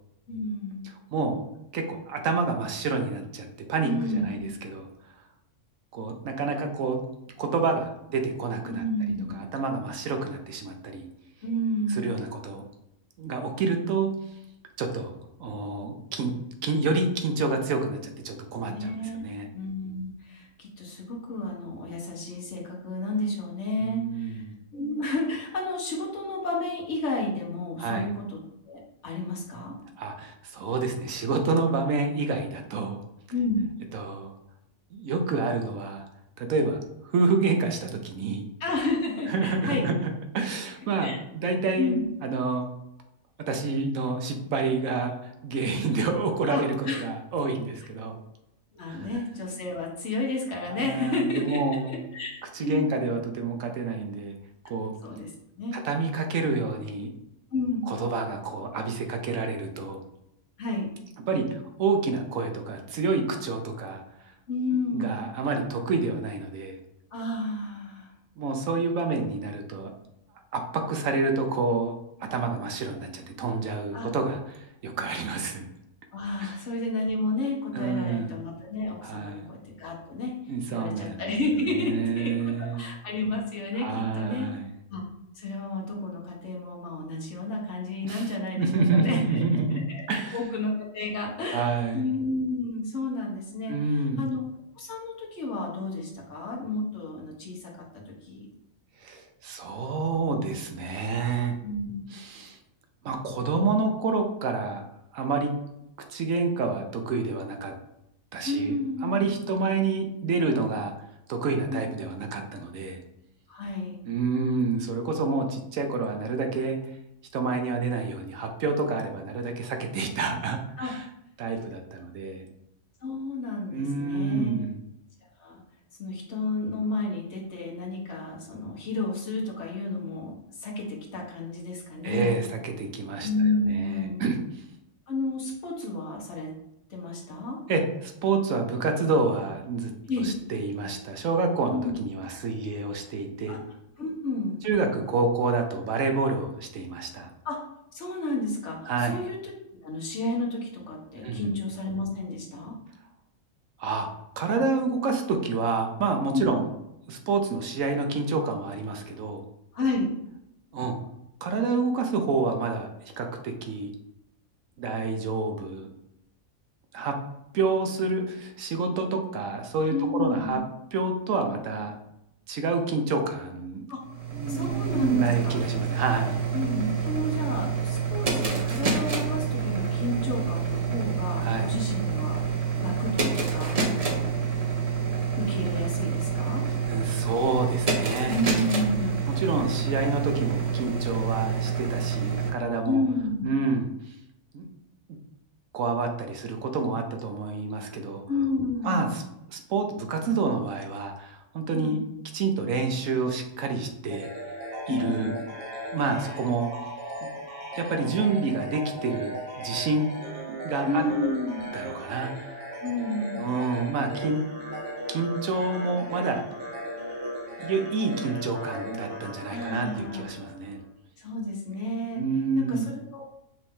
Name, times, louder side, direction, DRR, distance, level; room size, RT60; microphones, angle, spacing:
voice 1, 0.3-0.9 3.8-4.4 8.7-9.4 11.4-12.1 18.7-19.2 19.5-24.4 24.7-28.4 28.7-29.7 33.3-33.7 38.6-39.8 41.0-41.2 41.8-42.0 46.5-47.0 48.7-51.6 51.9-53.0 55.0-55.3 55.6-55.8 57.5-57.9 60.6-60.9 64.5-65.1 67.1-68.1 73.9-74.1 76.1-80.3 80.7-84.5 84.9-85.0 85.4-89.4 89.9-93.8 94.2-94.4 94.8-98.5 101.6-102.0 108.4-109.6 111.7-112.0 113.5-114.0 120.8-120.9 123.0-124.6 125.4-125.6 126.0-132.4 133.2-134.2 135.1-136.5 136.9-137.6 140.1-140.3 141.7-141.9 143.5-143.6 144.0-144.6 147.4-147.6 147.9-149.5 149.8-152.7 156.3-156.5 159.7-160.1 169.9-170.6 173.9-174.0 174.5-175.6 176.5-182.4 182.8-184.5 185.4-186.7 188.3-189.2 192.9-193.5 198.3-199.0 201.7-202.0 204.9-205.3 210.8-211.7 212.8-213.4 219.5-220.3 221.2-222.2 222.5-223.2, left 2 dB, 60° left, -2 dB, 1.4 m, -31 dB
voice 2, 1.1-1.4 1.7-4.9 5.9-7.0 7.4-8.8 9.3-11.1 11.9-12.6 13.2-14.1 14.8-16.3 16.6-19.5 23.8-24.6 27.8-28.1 30.0-33.0 33.9-34.4 34.9-36.1 36.4-38.5 39.3-41.9 42.2-42.7 43.5-48.2 48.9-49.1 50.7-51.9 52.5-54.4 54.6-54.9 55.7-57.1 57.9-60.0 61.3-64.0 64.7-66.8 68.4-69.9 70.5-71.9 72.2-75.7 76.4-76.6 77.7-78.3 79.0-79.5 80.5-81.3 81.6-82.9 83.8-84.7 88.0-89.8 90.1-90.4 91.5-92.1 93.7-94.3 99.0-101.6 102.1-102.6 103.0-104.8 105.1-105.5 106.1-107.7 108.3-108.8 109.0-110.9 111.3-113.0 114.1-116.8 117.3-121.0 121.4-122.5 123.7-124.8 132.0-133.3 133.7-134.6 137.7-139.9 140.2-143.6 144.6-147.3 148.9-149.2 151.2-151.5 153.8-154.1 154.4-156.7 157.1-159.4 160.7-161.0 161.4-163.9 164.8-165.9 166.9-167.2 167.5-170.6 170.9-172.0 172.5-173.8 174.3-176.4 181.4-181.7 186.9-188.4 189.3-193.0 193.4-194.1 194.5-194.7 195.7-198.2 198.8-199.2 199.5-202.0 202.3-204.3 204.9-205.3 205.9-206.7 207.2-207.3 207.7-210.1 210.5-211.0 211.7-212.6 213.4-214.4 215.1-216.4 217.6-220.8 222.1-222.9, right 4 dB, 75° right, 5 dB, 1.1 m, -28 dB
sound 1, 174.0-192.5, right 6 dB, 40° right, 0.6 m, -27 dB
sound 2, 204.1-220.9, right 1 dB, 60° right, 1.3 m, -37 dB
5.5 x 2.7 x 3.6 m, 0.83 s
omnidirectional pair, 1.4 m